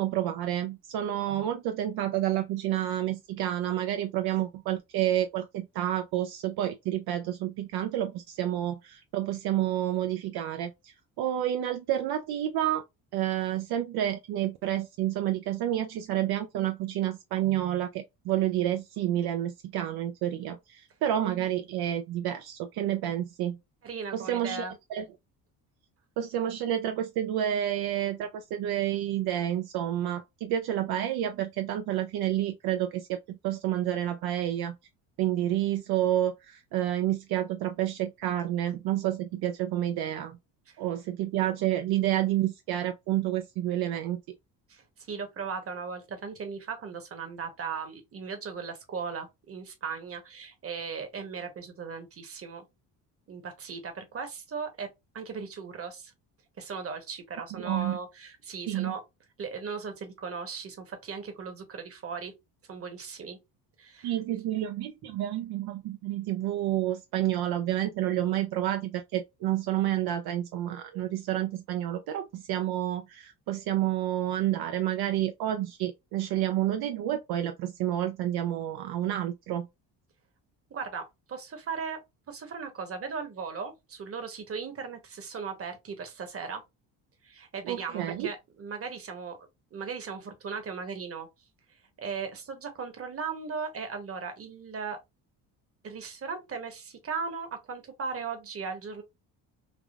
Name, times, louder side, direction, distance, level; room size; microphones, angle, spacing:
voice 1, 0.0-12.8 13.1-23.6 24.1-25.0 26.2-34.7 35.2-40.4 40.8-44.2 57.4-58.0 58.7-58.9 64.0-79.7 87.7-88.3, right 12 dB, 65° right, 0.5 m, -29 dB
voice 2, 23.8-24.7 40.7-40.8 44.7-52.6 53.3-54.9 55.1-56.1 56.6-59.0 59.4-62.3 62.7-63.4 63.8-64.4 80.7-82.0 82.3-86.6 87.2-89.4 89.7-91.3 92.0-95.0 95.8-99.0, right 5 dB, 35° right, 1.0 m, -37 dB
3.5 x 2.3 x 2.3 m
cardioid pair, 105°, 40 cm